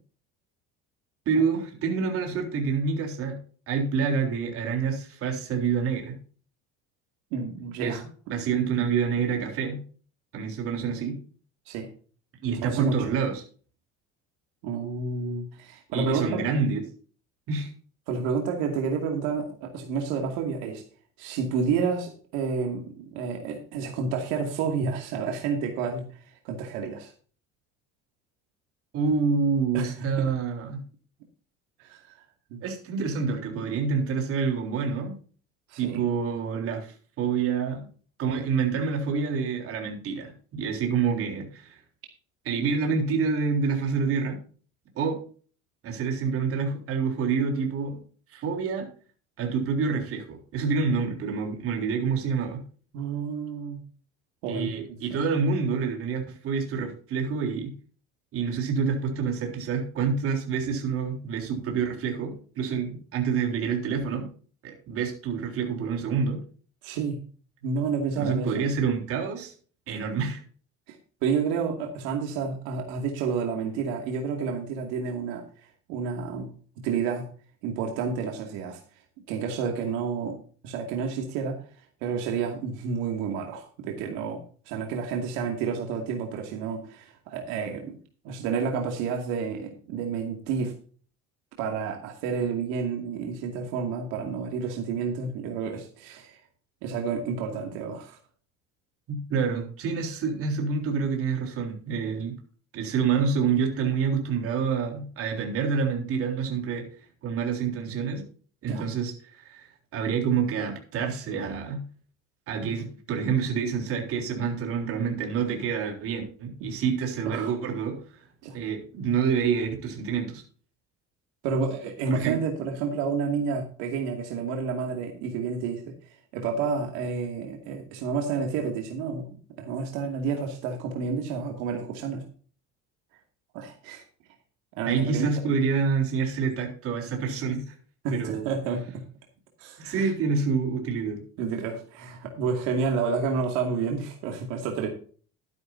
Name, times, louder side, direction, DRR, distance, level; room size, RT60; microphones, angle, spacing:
voice 1, 1.3-3.4 3.7-6.2 7.8-8.0 8.3-9.8 10.3-11.2 12.4-13.4 15.9-16.8 17.5-17.7 28.9-30.8 32.6-35.2 35.8-37.9 38.2-41.8 42.5-44.4 45.0-45.2 45.8-48.0 48.3-48.9 49.4-52.6 54.5-57.7 58.3-64.3 64.6-66.4 68.2-69.5 69.9-70.4 99.1-102.3 102.7-106.9 107.2-108.3 108.6-109.7 109.9-111.8 112.5-118.0 118.5-120.4 122.1-122.4 134.9-137.8 138.1-138.5 139.8-141.2, right 5 dB, 50° right, 2 dB, 3.6 m, -27 dB
voice 2, 7.3-8.0 11.7-11.9 12.5-13.0 14.6-16.4 18.1-20.8 21.2-26.1 26.4-27.1 29.7-30.3 31.8-32.1 32.5-32.6 35.7-36.0 52.9-53.8 54.4-54.7 66.8-67.2 67.6-68.6 69.9-70.0 70.9-71.0 71.2-75.4 75.9-76.5 76.8-77.3 77.6-78.8 79.3-81.6 82.0-88.0 88.2-90.7 91.6-96.4 96.8-98.2 108.7-108.8 117.3-117.5 118.4-118.6 121.4-125.9 126.3-132.2 133.5-134.0 134.8-135.3 138.0-139.0 139.6-140.1 141.4-144.9, right 5 dB, 85° right, 2 dB, 2.4 m, -30 dB
12.5 x 10.5 x 2.7 m, 0.41 s
cardioid pair, 140°, 29 cm